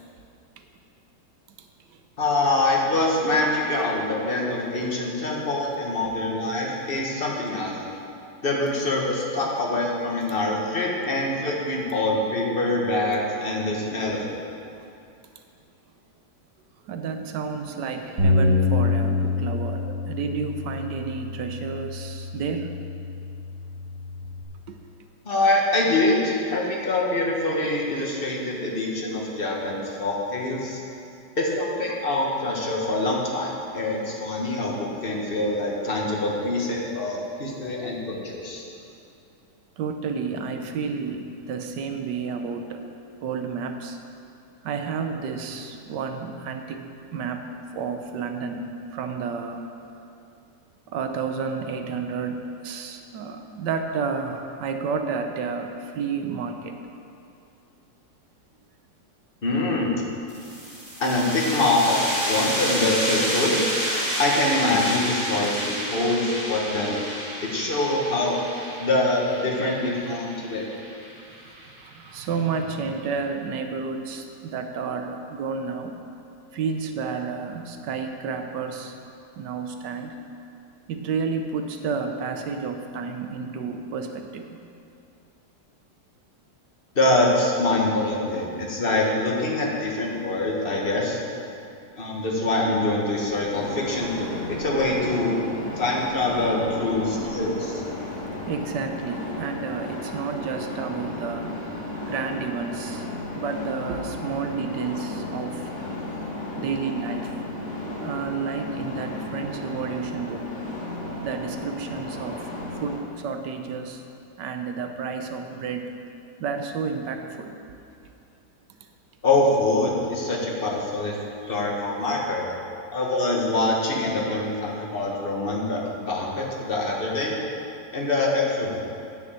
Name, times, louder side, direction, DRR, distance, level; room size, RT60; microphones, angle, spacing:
voice 1, 1.6-2.0 6.1-6.2 11.2-11.3 14.8-14.9 16.9-22.7 24.7-24.8 39.8-42.9 43.2-44.0 44.6-49.7 50.9-56.8 71.0-76.0 76.5-78.9 79.4-80.2 80.9-84.6 95.7-95.8 98.5-101.8 102.1-103.1 103.3-105.7 106.6-107.4 108.0-110.5 111.2-112.5 112.8-114.0 114.4-115.9 116.4-117.7 121.4-121.7, right 5 dB, 90° right, 6 dB, 1.4 m, -31 dB
voice 2, 2.2-7.7 8.4-14.4 25.2-30.8 31.4-38.6 59.4-59.9 61.0-63.6 64.2-67.0 67.4-68.4 68.8-70.7 86.9-91.2 92.0-95.4 95.8-97.8 119.2-121.1 121.5-122.5 122.9-127.4 127.9-128.7, left 2 dB, 35° left, -2 dB, 1.7 m, -24 dB
Bass guitar, 18.2-24.4, left 3 dB, 70° right, 2.2 m, -26 dB
sound 1, 60.3-71.6, equal, 25° right, 2.2 m, -30 dB
sound 2, 93.5-113.0, left 2 dB, 80° left, 2.6 m, -34 dB
9.5 x 7.2 x 7.5 m, 2.6 s
omnidirectional pair, 1.8 m